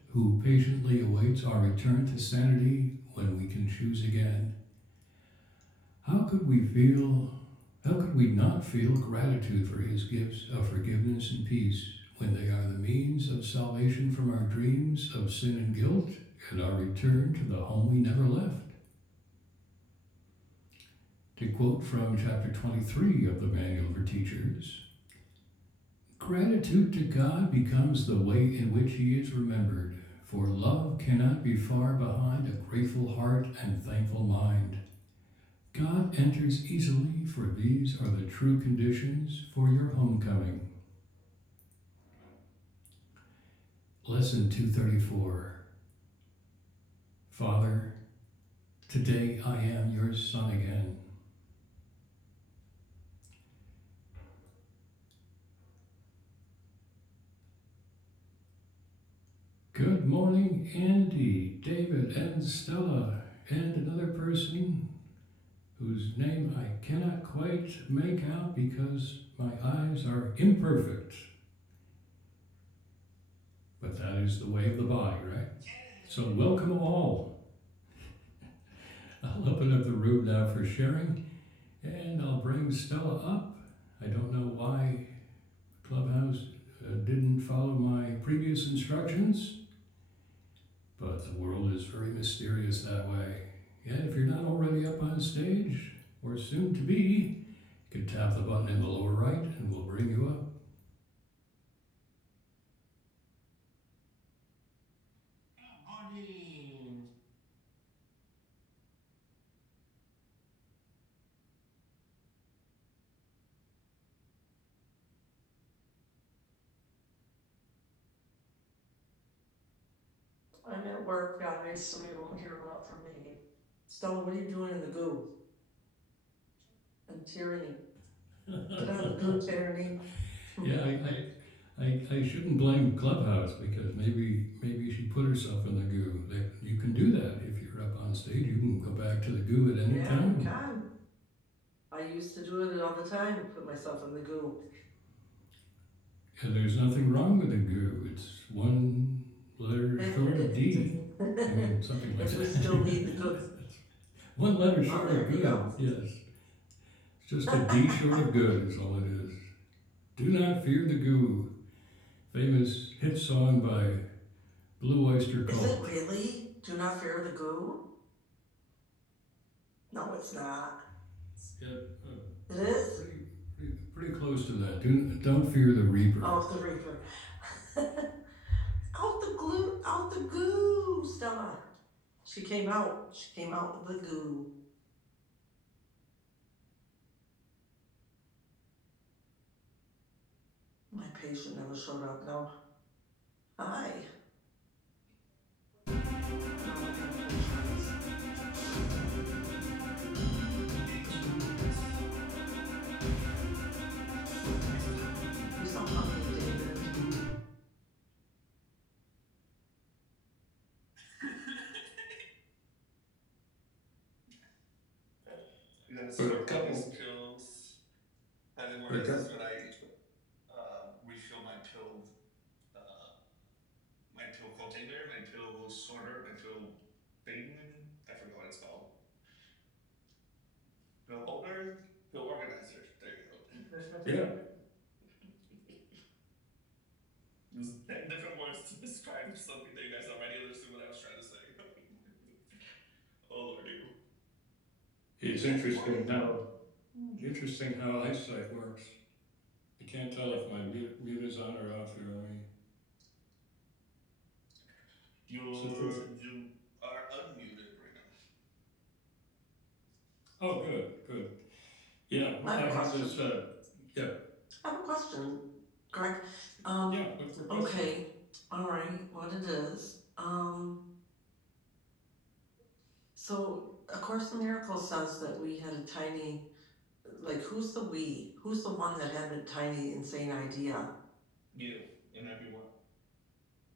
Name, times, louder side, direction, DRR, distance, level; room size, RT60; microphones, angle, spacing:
voice 1, 0.0-4.5 6.0-7.4 7.8-18.6 21.4-24.8 26.2-34.8 35.7-40.6 42.2-42.4 44.0-45.6 47.3-47.9 48.9-51.0 54.1-54.2 59.7-64.9 65.8-71.3 73.8-75.5 76.1-77.3 77.9-78.1 78.7-81.4 81.8-83.7 84.0-85.2 85.8-89.5 91.0-93.5 93.8-97.6 97.9-100.4 128.5-129.3 130.0-131.2 131.8-140.5 146.3-149.2 149.5-151.0 151.5-153.0 154.1-156.2 156.8-156.9 157.3-159.5 160.2-161.5 162.3-164.1 164.8-165.7 171.6-172.3 173.0-173.1 173.6-176.3 178.5-178.8 216.2-216.8 218.9-219.2 234.1-234.3 245.2-246.4 247.2-248.9 249.9-252.4 255.6-255.9 260.4-261.3 261.5-263.4 263.9-264.1 266.9-267.1 267.4-267.8, equal, 50° left, -2 dB, 0.7 m, -30 dB
voice 2, 75.6-76.4 105.6-107.1 200.9-202.1 204.1-204.2 204.7-205.4 211.0-212.3 214.3-214.5 215.2-215.5 215.8-217.8 218.6-219.7 220.5-222.0 222.7-223.1 224.1-226.7 227.3-228.8 229.2-229.5 231.1-231.8 232.1-234.4 235.2-235.3 235.7-236.0 237.5-242.0 242.5-242.8 243.3-243.9 245.4-246.3 246.9-247.4 250.2-250.4 254.7-256.5 256.8-258.3 281.5-282.7, right 2 dB, 45° right, -1 dB, 0.6 m, -46 dB
voice 3, 120.6-123.4 123.9-125.2 127.1-127.7 128.8-129.9 130.4-130.7 131.0-131.2 139.8-140.8 141.9-144.8 150.0-150.5 150.7-153.4 154.9-155.7 157.5-158.0 159.0-159.1 165.5-167.8 169.9-170.7 171.4-171.5 172.5-173.0 174.6-174.7 176.2-181.7 182.2-184.4 190.9-192.6 193.6-194.1 196.3-197.9 198.5-198.8 205.6-206.8 262.4-263.1 264.6-265.4 265.9-267.0 267.5-268.0 268.5-270.8 273.2-276.6 277.0-280.9, equal, 5° right, -6 dB, 0.6 m, -37 dB
sound 1, 195.9-207.3, equal, 70° left, 1.0 m, -35 dB
2.6 x 2.4 x 2.6 m, 0.70 s
head